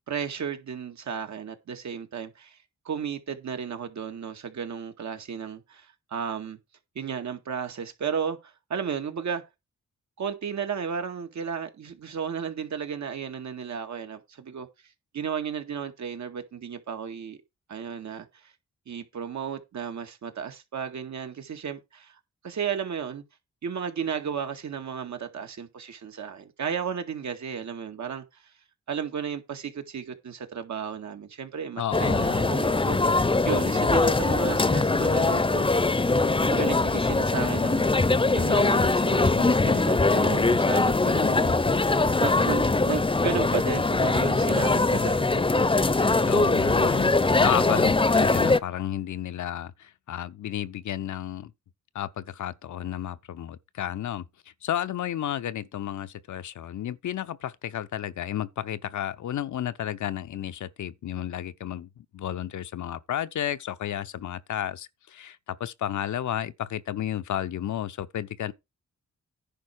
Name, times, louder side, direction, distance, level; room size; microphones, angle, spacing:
voice 1, 0.1-2.6 2.9-6.6 7.0-9.4 10.2-14.7 15.1-17.4 17.7-18.5 18.9-22.2 22.4-23.2 23.6-28.5 28.9-35.8 36.4-37.9 38.3-41.6 42.2-45.5, right 7 dB, 70° right, 2.0 m, -34 dB
voice 2, 31.8-32.4 46.3-47.1 47.4-51.5 51.9-54.3 54.6-68.5, left 11 dB, 75° left, 0.8 m, -32 dB
sound 1, 31.9-48.6, left 3 dB, 15° left, 0.8 m, -22 dB
10.0 x 4.5 x 6.4 m
cardioid pair, 60°, 30 cm